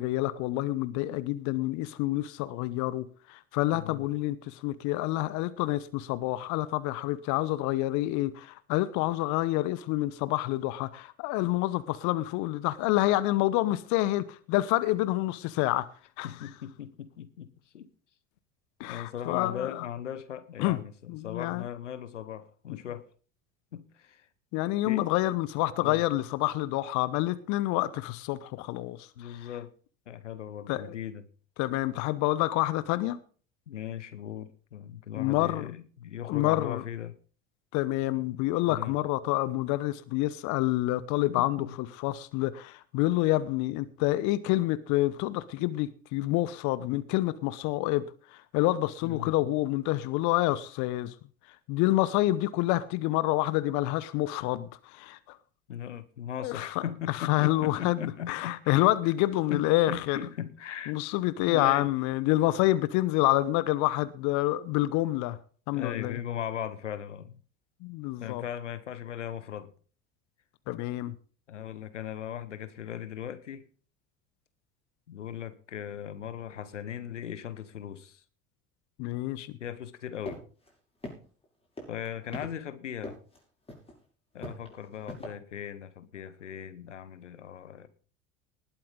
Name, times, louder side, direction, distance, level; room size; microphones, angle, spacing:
voice 1, 0.0-15.9 16.2-16.5 18.8-19.9 20.6-20.8 21.1-21.7 22.7-22.8 24.5-29.5 30.7-30.9 31.6-33.2 35.2-35.7 36.3-36.8 37.7-41.7 42.0-48.0 48.3-51.1 51.7-55.4 56.4-60.2 60.9-65.4 65.7-66.2 67.8-68.4 70.7-71.1 79.0-79.6, left 17 dB, 55° left, 1.0 m, -28 dB
voice 2, 3.7-4.0 16.2-17.9 18.8-23.1 23.7-24.3 24.8-25.0 25.8-26.0 28.8-28.9 29.2-29.7 30.1-31.2 33.7-37.1 38.7-39.0 41.3-41.8 49.0-49.3 55.7-58.8 59.5-61.0 61.5-61.9 62.5-62.6 65.7-67.4 68.2-69.7 71.5-73.7 75.1-78.2 79.6-80.4 81.9-83.2 84.3-87.9, left 9 dB, 80° left, 1.1 m, -38 dB
sound 1, 80.2-80.4 80.7-80.8 81.0-81.4 81.8-82.5 83.0-83.4 83.7-83.9 84.4-85.3, left 1 dB, 15° left, 6.6 m, -39 dB
19.5 x 8.8 x 3.9 m
figure-of-eight pair, 65°, 36 cm